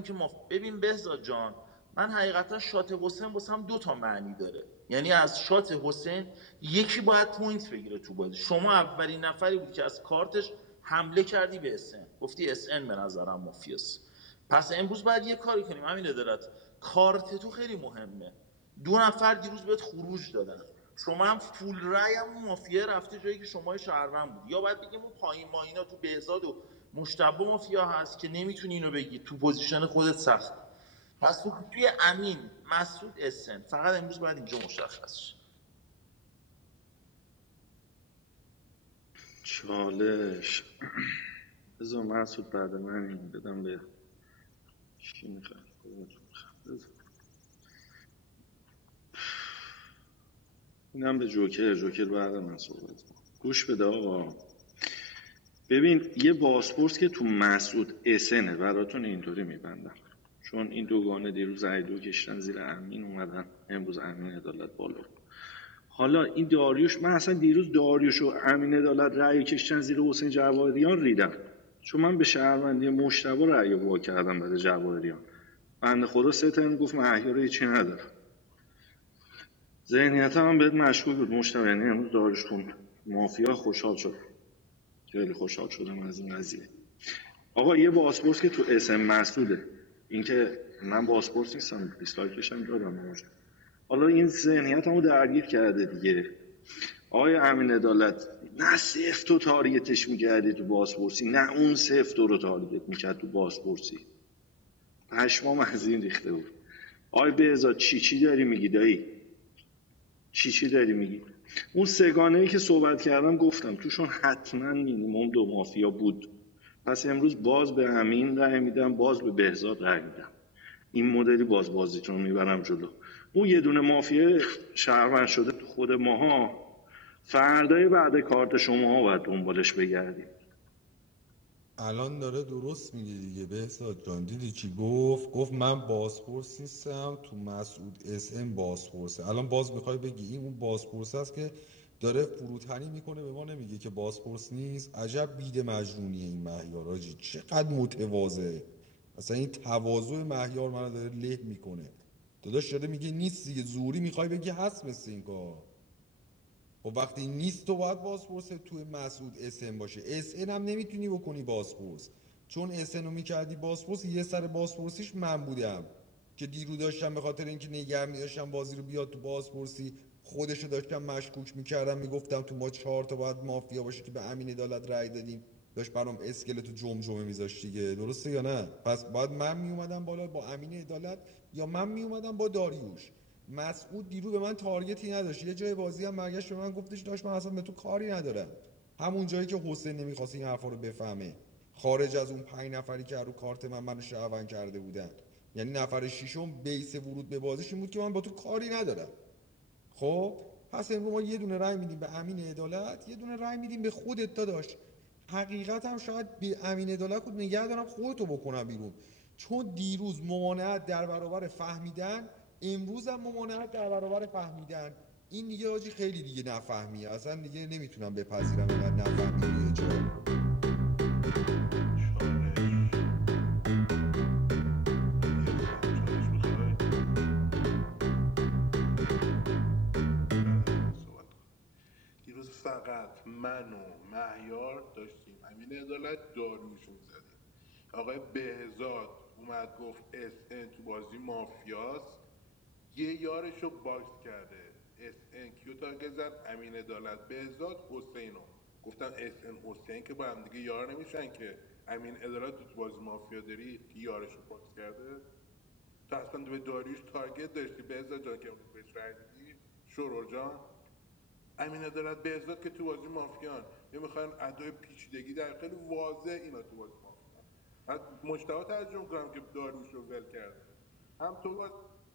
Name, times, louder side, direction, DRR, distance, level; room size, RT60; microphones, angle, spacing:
voice 1, 0.0-1.5 2.0-10.5 10.8-16.4 16.8-18.3 18.8-20.6 21.0-26.5 26.9-30.5 31.2-35.3, right 3 dB, 80° right, 11 dB, 1.2 m, -29 dB
voice 2, 39.4-41.4 41.8-43.8 45.0-45.4 45.8-46.1 46.7-46.8 49.1-49.9 50.9-52.9 53.4-54.3 54.8-55.3 55.7-59.9 60.5-65.0 65.4-71.4 71.8-75.2 75.8-78.1 79.3-79.4 79.9-82.7 83.1-84.1 85.1-86.7 87.0-89.6 90.1-93.2 93.9-96.3 96.7-98.1 98.5-104.0 105.1-106.4 106.7-109.0 110.3-111.2 111.5-116.1 116.9-120.3 120.6-126.5 127.3-130.2, left 3 dB, 85° left, 11 dB, 0.9 m, -26 dB
voice 3, 131.8-148.6 149.1-151.9 152.4-155.6 156.8-162.1 162.5-165.9 166.4-169.9 170.2-175.4 175.8-181.2 181.5-183.1 183.5-188.5 189.0-191.3 191.8-195.1 195.5-199.1 200.0-200.3 200.7-204.7 205.3-208.9 209.4-212.3 212.6-214.9 215.3-220.0, right 2 dB, 40° right, 11 dB, 1.0 m, -35 dB
sound 1, 218.4-230.9, right 2 dB, 65° right, 0.9 m, -29 dB
voice 4, 222.0-223.1 225.2-226.8 230.4-231.3 231.9-237.4 237.7-239.1 239.4-242.2 242.9-248.5 248.8-251.6 251.9-255.2 256.1-259.6 259.9-260.6 261.6-267.4 267.9-270.5 271.2-271.7, left 3 dB, 40° left, 5 dB, 1.5 m, -42 dB
26.5 x 21.0 x 8.2 m, 0.98 s
head